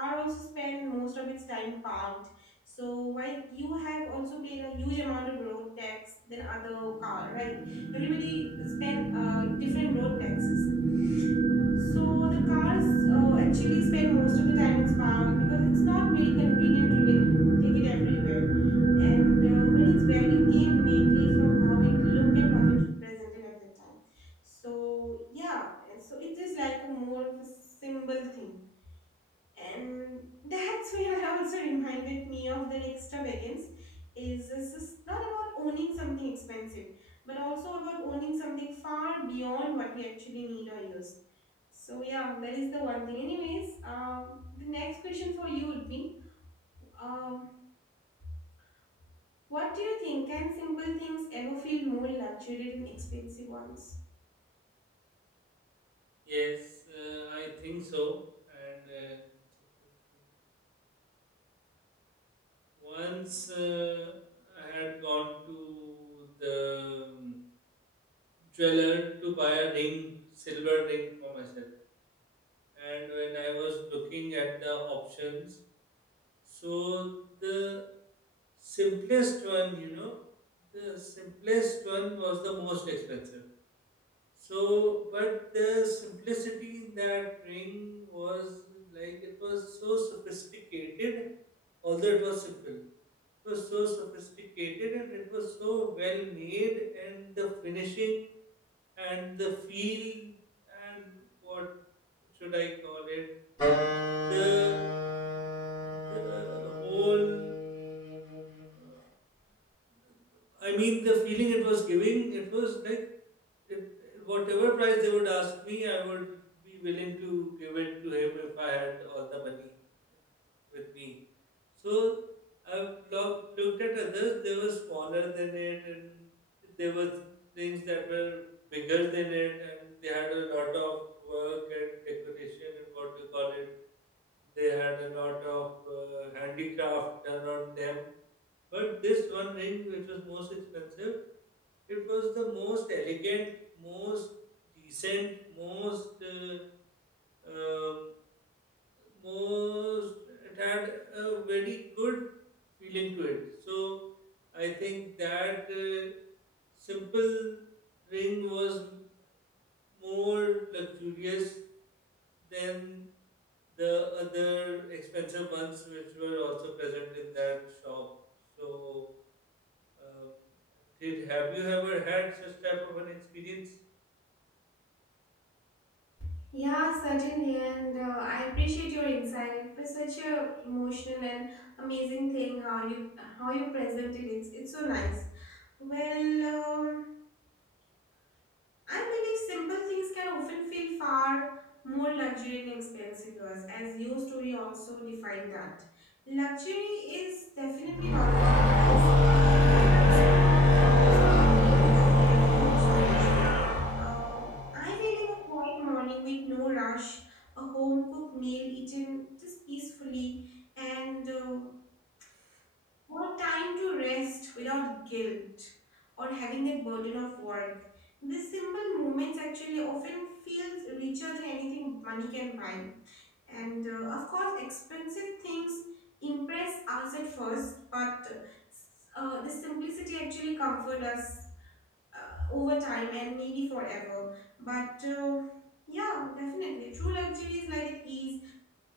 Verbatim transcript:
are also spend most of its time parked. So while you have also paid a huge amount of road tax than other car, right? Everybody spend uh, different road taxes. So the cars uh, actually spend most of the time in parked because it's not very convenient to ta- take it everywhere. And uh, when its value came mainly from how it looked and what it represented at that time. So yeah, and so it is like a more of a symbol thing. And that's when it also reminded me of the extravagance is this is not about owning something expensive, but also about owning something far beyond what we actually need or use. So yeah, that is the one thing. Anyways, um, the next question for you would be, um, what do you think? Can simple things ever feel more luxury than expensive ones? Yes, uh, I think so. And uh, simple things. Once uh, I had gone to the um, jeweler to buy a ring, silver ring for myself. And when I was looking at the options, so the simplest one, you know, the simplest one was the most expensive. So, but the simplicity in that ring was like it was so sophisticated, although it was simple. It was so sophisticated and it was so well made, and the finishing and the feel and what should I call it? The the whole uh, I mean, the feeling it was giving, it was like if, whatever price they would ask me, I would be willing to give it to him if I had all the money with me. So I've lo- looked at others, they were smaller than it, and there were things that were bigger than it, and they had a lot of work and decoration and what you call it. They had a lot of uh, handicraft done on them. But this one ring, which was most expensive, it was the most elegant, most decent, most uh, um, most. It had a very good feeling to it. So I think that uh, simple ring was more luxurious than the other expensive ones which were also present in that shop. So, um, did have you ever had such type of an experience? Yeah, certainly, and uh, I appreciate your insight. It was such a emotional and amazing thing how you how you presented it. It's so nice. Well, um, I believe simple things can often feel far more luxury and expensive to us, as your story also defined that. Luxury is definitely not about price, but also about meaning that we get from experience. Uh, I believe a quiet morning with no rush, a home cooked meal eaten just peacefully, and uh, more time to rest without guilt or having that burden of work. These simple moments actually often feels richer than anything money can buy. And uh, of course, expensive things impress us at first, but uh, the simplicity actually comfort us uh, over time and maybe forever. But uh, yeah, definitely, true luxury is like ease,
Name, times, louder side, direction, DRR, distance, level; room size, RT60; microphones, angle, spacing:
voice 1, 0.0-2.5 2.8-10.6 10.9-11.3 11.8-18.6 18.9-24.3 24.6-27.5 27.8-28.6 29.6-36.9 37.2-41.1 41.9-46.1 46.9-47.5 49.5-53.9 176.5-187.2 188.9-199.2 199.5-211.7 213.1-215.7 216.2-217.9 218.2-225.9 226.2-228.6 229.1-231.4 232.1-235.6 235.9-238.5, equal, 85° left, -5 dB, 1.2 m, -35 dB
sound 1, 7.1-22.8, right 2 dB, 60° left, 1.2 m, -25 dB
voice 2, 56.3-59.2 62.8-64.2 64.5-67.4 68.5-70.2 70.5-71.7 72.8-75.5 76.6-77.9 78.6-80.2 80.7-83.4 84.5-91.3 91.8-92.8 93.4-94.3 94.6-98.3 99.0-100.3 100.7-101.1 101.4-101.7 102.4-103.3 104.3-104.9 106.1-107.6 108.8-109.0 110.6-113.1 113.7-116.4 116.6-119.7 120.7-121.1 121.8-122.3 122.6-126.2 126.6-128.5 128.7-133.7 134.6-138.1 138.7-141.2 141.9-144.3 144.8-146.6 147.4-148.1 149.2-152.3 152.8-154.0 154.5-156.2 156.9-157.6 158.1-159.0 160.0-161.6 162.5-163.0 163.8-168.1 168.6-169.0 170.0-170.3 171.0-173.6, right 1 dB, 50° right, 0 dB, 0.5 m, -33 dB
sound 2, 103.6-108.7, left 1 dB, 25° left, 1.1 m, -33 dB
sound 3, 197.9-205.3, left 1 dB, 40° left, 0.5 m, -22 dB
2.4 x 2.3 x 2.3 m, 0.64 s
head